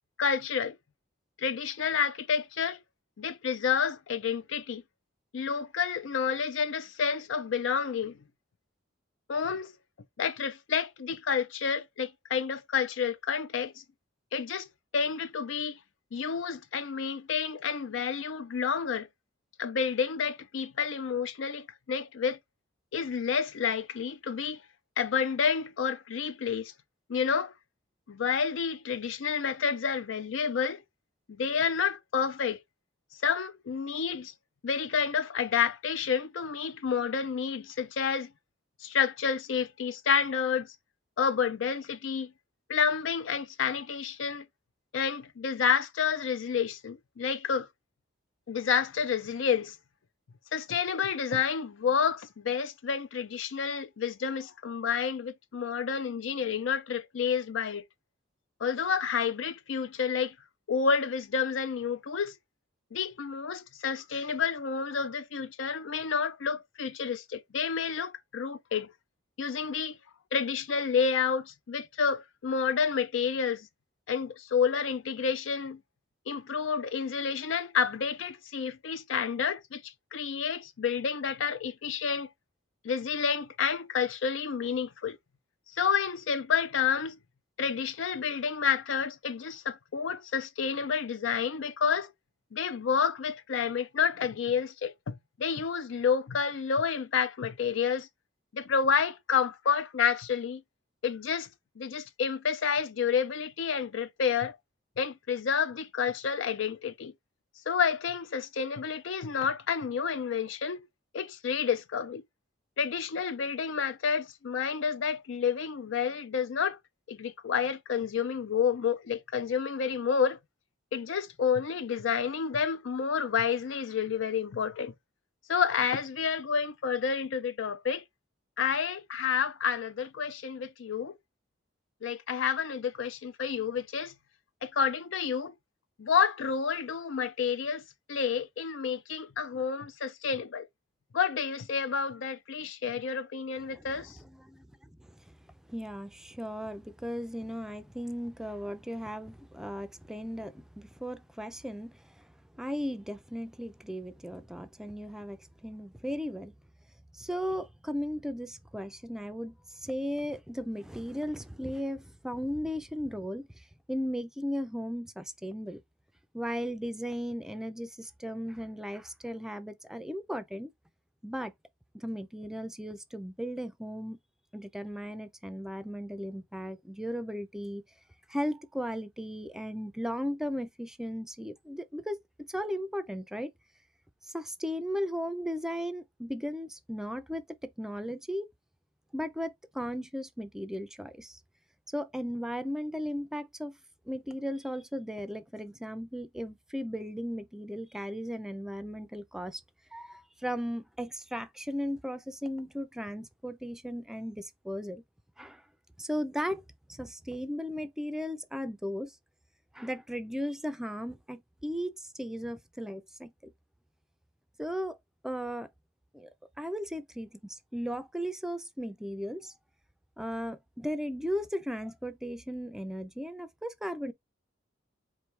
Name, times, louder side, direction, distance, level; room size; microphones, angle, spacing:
voice 1, 0.2-0.8 1.4-2.8 3.2-4.8 5.3-8.2 9.3-9.7 10.2-13.7 14.3-14.7 14.9-15.8 16.1-19.1 19.6-22.4 22.9-24.6 25.0-26.7 27.1-27.5 28.1-30.8 31.4-32.6 33.2-34.3 34.6-38.3 38.8-40.7 41.2-42.3 42.7-44.5 44.9-47.7 48.5-49.8 50.5-57.8 58.6-60.3 60.7-62.3 62.9-68.9 69.4-70.0 70.3-73.7 74.1-75.8 76.3-82.3 82.8-85.2 85.7-87.2 87.6-92.1 92.5-98.1 98.5-100.6 101.0-101.5 101.8-104.6 105.0-107.1 107.7-110.9 111.1-112.2 112.8-116.8 117.1-120.4 120.9-124.9 125.5-128.0 128.6-131.1 132.0-134.1 134.6-135.5 136.0-137.8 138.1-140.7 141.1-144.2, left 6 dB, 80° left, 0.4 m, -29 dB
voice 2, 143.7-145.4 145.7-156.5 157.1-165.8 166.3-170.7 171.2-171.5 171.9-174.2 174.5-177.8 178.3-183.5 184.3-188.5 189.1-191.4 191.9-193.7 194.1-199.6 199.9-205.0 205.4-205.6 206.0-206.6 206.9-209.2 209.7-213.5 214.6-215.0 215.2-215.7 216.1-216.3 216.6-219.5 220.2-224.1, equal, 5° right, 0.4 m, -36 dB
4.6 x 2.7 x 3.2 m
head